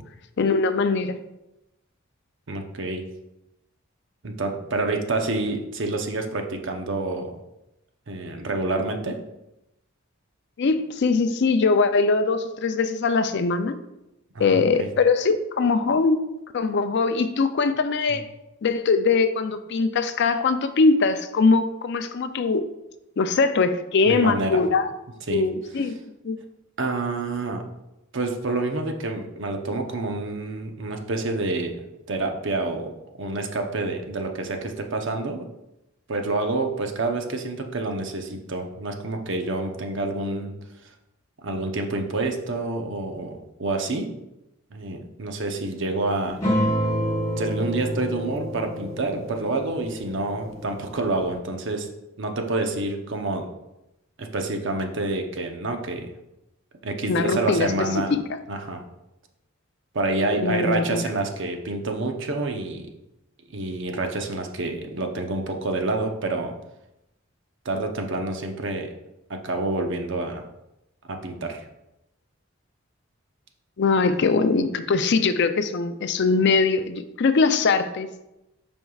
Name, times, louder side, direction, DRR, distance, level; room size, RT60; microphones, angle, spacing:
voice 1, 0.4-1.2 10.6-13.7 14.4-16.2 16.5-18.2 18.6-22.6 23.2-24.9 25.3-25.9 26.2-26.4 57.1-57.7 60.4-61.0 73.8-78.1, left 4 dB, 55° left, 10 dB, 0.4 m, -21 dB
voice 2, 2.5-3.0 4.2-7.4 8.1-9.2 14.3-14.9 18.1-18.2 24.0-24.6 25.3-25.4 26.8-27.6 28.1-31.8 32.1-32.9 33.2-35.5 36.1-40.5 41.4-44.1 44.7-46.4 47.4-51.9 52.2-53.5 54.2-56.1 56.8-58.1 58.5-58.8 59.9-62.9 63.5-66.5 67.6-68.9 69.3-70.4 71.1-71.6, right 2 dB, 60° right, 4 dB, 0.8 m, -28 dB
sound 1, 46.4-51.3, equal, 15° left, 1.5 m, -28 dB
7.8 x 5.4 x 2.4 m, 0.91 s
head